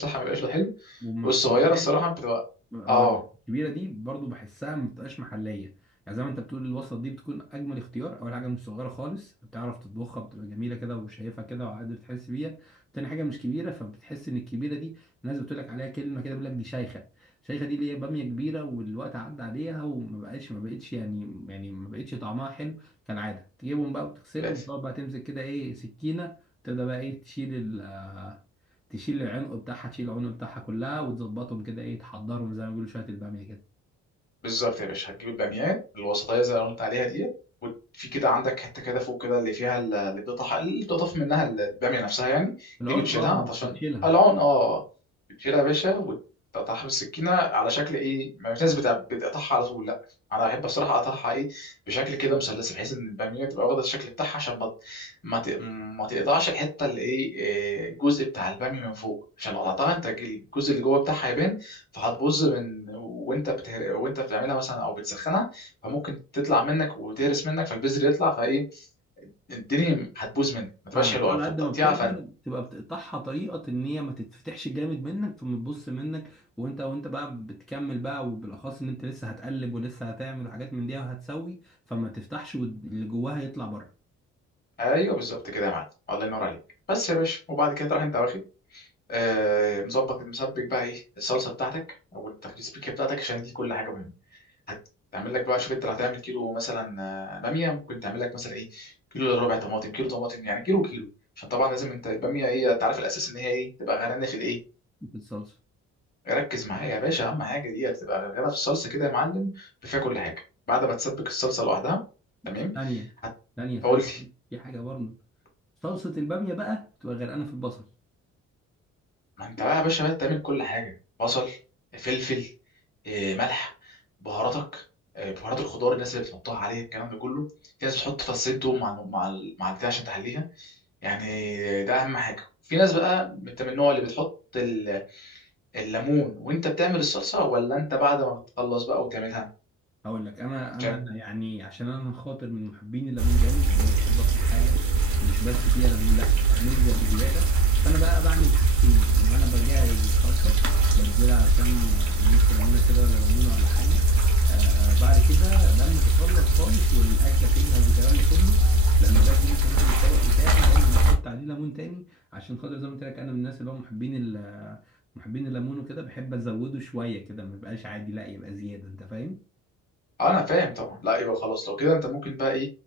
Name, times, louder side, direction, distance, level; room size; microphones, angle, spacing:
voice 1, 0.0-2.4 2.9-3.2 24.4-24.5 34.4-37.3 37.6-37.7 38.0-43.7 44.0-44.8 45.4-46.2 46.5-50.0 50.3-68.9 69.2-72.1 84.8-86.6 86.9-88.4 88.7-91.8 92.1-94.1 95.1-101.0 101.4-104.6 106.2-110.3 110.7-112.0 112.4-112.7 113.8-114.2 119.4-120.9 121.2-121.6 121.9-122.5 123.0-124.0 124.2-124.8 125.1-127.4 127.8-130.7 131.0-134.2 134.5-135.4 135.7-139.5 140.8-141.0 170.2-172.7, left 1 dB, 30° left, 1.4 m, -27 dB
voice 2, 1.0-1.9 2.7-3.2 3.5-5.7 6.1-26.4 26.6-28.4 28.9-33.6 42.8-44.1 70.9-83.9 105.1-105.6 112.4-113.1 113.6-115.2 115.8-117.8 140.0-147.5 147.8-150.6 150.9-154.0 154.5-158.6 159.0-169.4, right 1 dB, ahead, 0.3 m, -34 dB
sound 1, 143.2-161.1, right 2 dB, 70° right, 0.8 m, -19 dB
3.0 x 2.1 x 2.3 m
cardioid pair, 90°, 30 cm